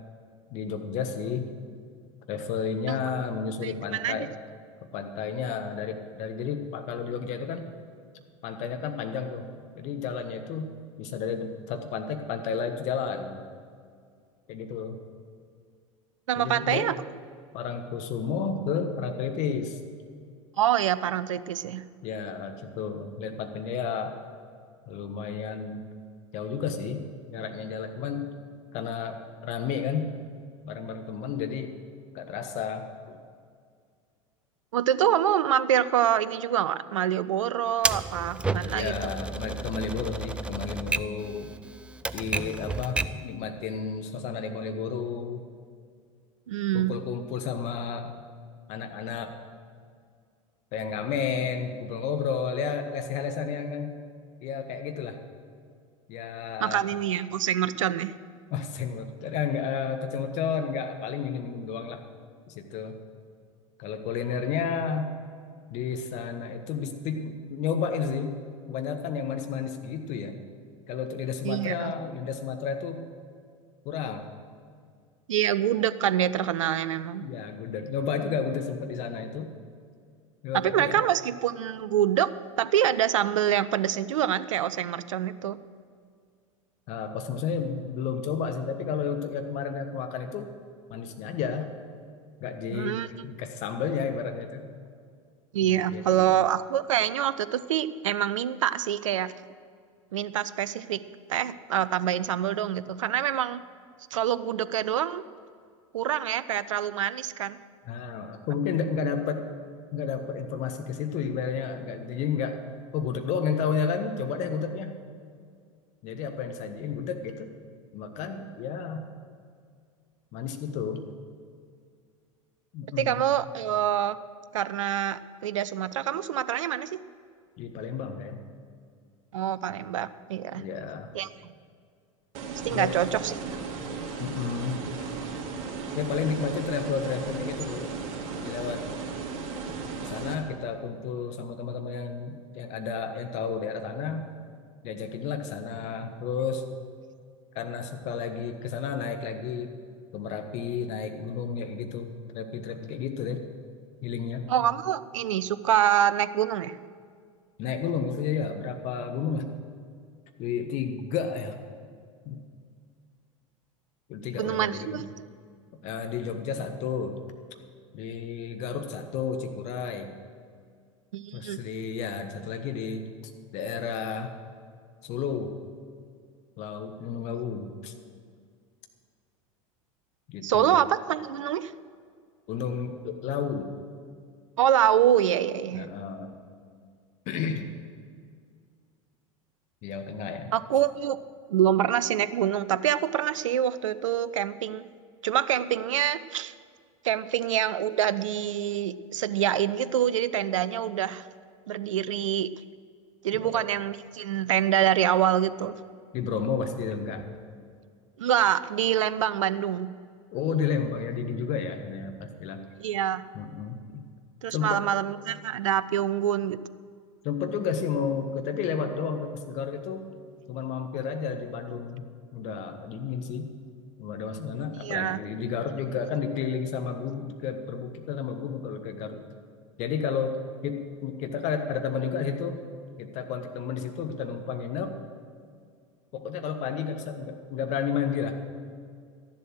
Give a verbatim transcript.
di Jogja sih. Travelingnya menyusuri Baik kemana pantai. aja? Ke pantainya dari dari jadi Pak kalau di Jogja itu kan pantainya kan panjang tuh. Jadi jalannya itu bisa dari satu pantai ke pantai lain itu jalan kayak gitu. Nama Jadi dari pantainya apa? Parangkusumo ke Parangtritis. Oh ya, Parangtritis ya. Ya, gitu. Lihat pantainya ya lumayan jauh juga sih jaraknya jalan cuman karena rame kan bareng-bareng teman jadi nggak terasa. Waktu itu kamu mampir ke ini juga nggak? Malioboro apa kemana Ya gitu? balik ke Malioboro sih kemarin untuk di apa nikmatin suasana di Malioboro, Hmm. kumpul-kumpul sama anak-anak yang ngamen, ngobrol-ngobrol ya lesehan-lesehan yang ya kayak gitulah ya. Makan ini ya, oseng mercon ya. Oseng mercon ya nggak pecel mercon nggak paling minum doang lah di situ. Kalau kulinernya di sana itu bisa nyobain sih kebanyakan yang manis-manis gitu ya. Kalau untuk lidah Sumatera, Iya. lidah Sumatera itu kurang. Iya, gudeg kan dia terkenalnya memang. Ya gudeg nyoba juga gudeg sempat di sana itu. Nyoba Tapi tapi mereka meskipun gudeg, tapi ada sambel yang pedesnya juga kan, kayak oseng mercon itu. nah, kostum saya belum coba sih. Tapi kalau untuk yang kemarin aku makan itu manisnya aja, nggak Hmm. dikasih sambelnya ibaratnya itu. Iya, Gitu. kalau aku kayaknya waktu itu sih emang minta sih kayak minta spesifik teh eh, tambahin sambal dong gitu. Karena memang kalau gudegnya doang kurang ya, kayak terlalu manis kan. Nah, aku mungkin nggak nggak dapat nggak dapat informasi ke situ ibaratnya nggak jadi nggak oh gudeg doang yang tahunya kan coba deh gudegnya jadi apa yang disajiin gudeg gitu makan ya manis gitu. Berarti kamu Mm-mm. eh, karena lidah Sumatera, kamu Sumateranya mana sih? Di Palembang kan Oh, Palembang. Iya. ya Ya, pasti nggak ya. cocok sih. Mm-mm. Ya paling nikmatin travel travel gitu lewat sana kita kumpul sama teman-teman yang yang ada yang tahu daerah sana diajakin lah ke sana terus karena suka lagi ke sana naik lagi ke Merapi naik gunung ya kayak gitu terapi-terapi kayak gitu deh healingnya Oh, kamu ini suka naik gunung ya? naik gunung maksudnya ya berapa gunung lah di tiga ya di tiga Gunung berapa mana tiga sih, Bang? gunung. Eh, di Jogja satu di Garut satu Cikuray terus Hmm. di ya satu lagi di daerah Solo Laut Gunung Lawu gitu Solo apa nama gunungnya? Gunung Lawu. Oh, Lawu. Iya, iya, iya. Nah, di Jawa Tengah ya. Aku belum pernah sih naik gunung, tapi aku pernah sih waktu itu camping. Cuma campingnya camping yang udah disediain gitu, jadi tendanya udah berdiri. Jadi bukan yang bikin tenda dari awal gitu. Di Bromo pasti enggak. Enggak, di Lembang, Bandung. Oh di Lembang ya dingin juga ya, ya pastilah. Iya. Mm-mm. Terus Sempet malam-malamnya ada api unggun gitu. sempet juga sih mau ke tapi lewat doang ke Garut itu cuman mampir aja di Bandung udah dingin sih cuma doang sana apalagi Iya. di, di Garut juga kan dikelilingi sama gunung ke perbukitan sama gunung kalau ke Garut jadi kalau kit- kita kan ada, ada teman juga di situ kita kontak teman di situ kita numpang nginep pokoknya kalau pagi nggak bisa nggak nggak berani mandi lah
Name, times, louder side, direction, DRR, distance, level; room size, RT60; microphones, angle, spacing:
voice 1, 0.5-1.5 2.3-4.3 4.8-7.7 8.4-9.4 9.7-10.7 11.0-13.4 14.5-15.0 16.4-16.9 17.5-19.8 22.0-24.1 24.9-25.8 26.3-28.3 28.7-30.1 30.6-31.7 32.1-33.2 38.7-41.5 42.1-45.4 46.7-48.1 48.7-49.4 50.7-53.9 54.4-55.2 56.1-56.8 58.5-62.0 62.5-62.9 63.8-65.1 65.7-68.4 68.7-70.4 70.9-73.0 73.8-74.3 77.2-79.5 80.4-81.0 86.9-90.5 90.9-91.7 92.4-93.0 93.2-94.7 95.6-96.4 107.8-109.5 109.9-112.6 112.9-115.0 116.0-117.5 117.9-119.0 120.3-121.0 122.7-123.2 127.6-128.4 130.5-131.1 132.7-133.0 134.2-135.1 135.9-137.9 138.4-138.9 140.0-144.2 144.8-146.6 147.5-149.7 150.1-153.4 154.0-154.5 157.6-159.5 160.4-161.6 162.2-162.4 164.1-165.0 165.8-167.2 167.9-170.1 171.3-173.0 173.5-174.3 175.0-175.5 176.6-177.9 180.3-180.8 182.5-183.7 185.7-186.4 187.3-187.7 189.8-190.5 203.4-203.6 206.1-207.2 210.3-212.6 213.3-214.0 214.5-214.8 217.2-220.1 220.5-222.1 222.3-223.5 224.0-229.3 229.8-230.4 230.6-232.6 233.0-235.0 236.1-238.4, left 6 dB, 45° left, 6 dB, 1.4 m, -32 dB
voice 2, 3.6-4.2 16.3-16.9 20.6-21.9 34.7-39.1 46.5-46.9 56.6-58.2 71.4-71.9 75.3-77.3 80.5-85.6 92.7-93.1 95.5-99.3 100.1-101.0 101.3-103.6 104.1-105.2 105.9-107.6 123.0-124.2 124.5-127.0 129.3-130.6 131.1-131.5 132.5-133.6 154.5-156.8 164.4-165.1 171.1-171.6 180.4-181.7 184.6-185.9 190.5-191.2 191.5-194.9 195.2-196.5 197.0-201.3 201.7-202.5 203.2-205.7 208.2-209.9 212.8-213.2 214.4-216.6 224.8-225.2, right 11 dB, 65° right, 16 dB, 0.5 m, -26 dB
Typewriter, 37.8-43.3, right 3 dB, 5° right, 0.4 m, -32 dB
sound 1, 132.3-140.3, right 4 dB, 45° right, 2.4 m, -35 dB
13.0 x 11.0 x 6.3 m, 2.1 s
figure-of-eight pair, 80°, 17 cm